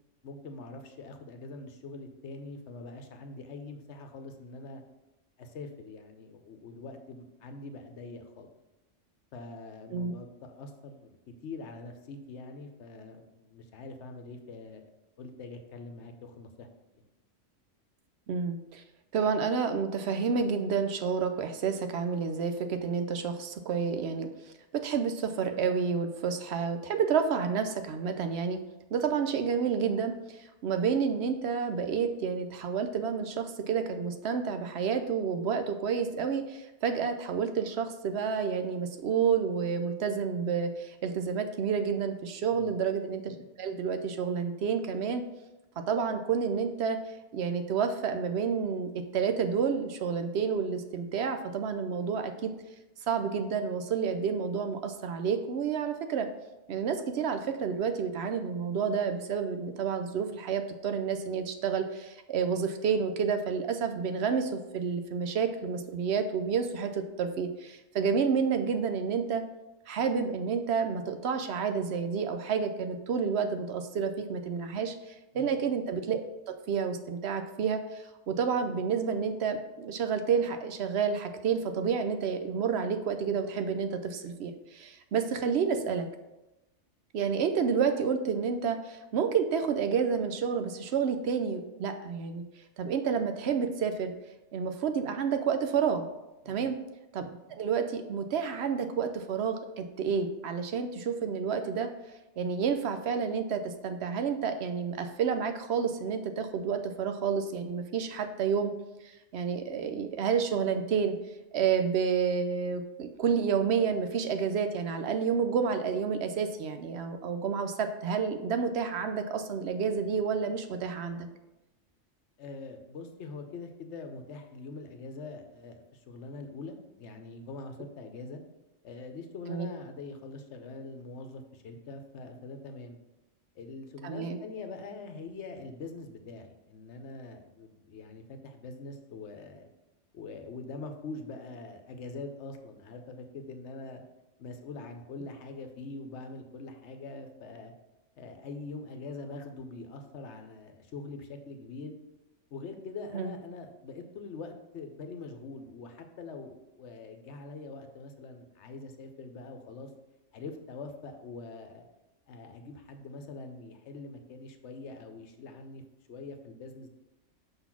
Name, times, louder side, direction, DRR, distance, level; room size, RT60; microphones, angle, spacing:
voice 1, 0.2-4.8 5.4-8.5 9.3-11.2 11.4-14.8 15.2-16.7 42.5-42.7 75.3-75.5 96.4-96.7 122.4-128.4 128.8-133.0 133.5-139.7 140.1-144.0 144.4-147.7 148.2-151.9 152.5-159.9 160.3-161.8 162.3-165.8 166.1-166.9, left 3 dB, 70° left, 6 dB, 1.0 m, -43 dB
voice 2, 18.3-18.8 19.1-28.6 28.9-45.2 45.9-47.0 47.3-52.5 53.1-56.3 56.7-69.4 69.9-74.9 75.3-76.2 76.5-86.1 87.1-92.4 92.8-94.1 94.5-96.0 96.5-96.8 97.1-101.9 102.4-108.7 109.3-111.2 111.5-121.3 129.5-129.7 134.0-134.4 153.1-153.3, right 6 dB, 65° right, 8 dB, 0.8 m, -30 dB
5.4 x 4.0 x 5.8 m, 0.99 s
omnidirectional pair, 1.2 m